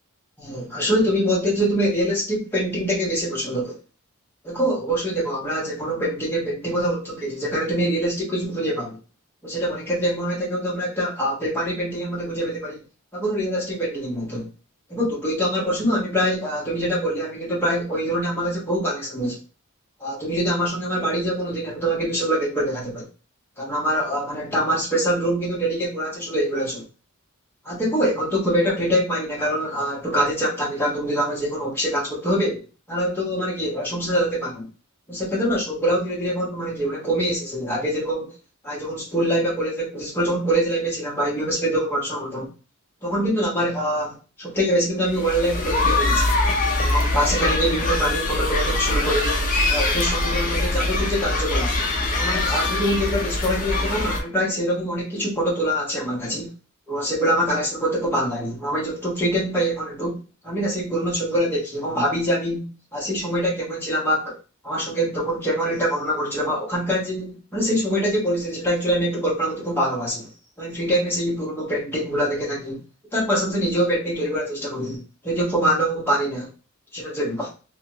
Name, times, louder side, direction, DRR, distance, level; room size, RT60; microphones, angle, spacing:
voice 1, 0.4-3.8 4.4-9.0 9.4-12.8 13.1-14.5 14.9-19.4 20.0-23.1 23.6-26.8 27.6-34.7 35.1-38.3 38.6-42.5 43.0-46.3 46.8-49.4 49.7-51.8 52.2-56.5 56.9-64.3 64.6-70.3 70.6-72.8 73.1-76.5 76.9-77.5, equal, 10° left, -5 dB, 1.3 m, -24 dB
sound 1, 45.1-54.2, left 2 dB, 35° left, 0.6 m, -23 dB
3.1 x 3.0 x 2.8 m, 0.33 s
head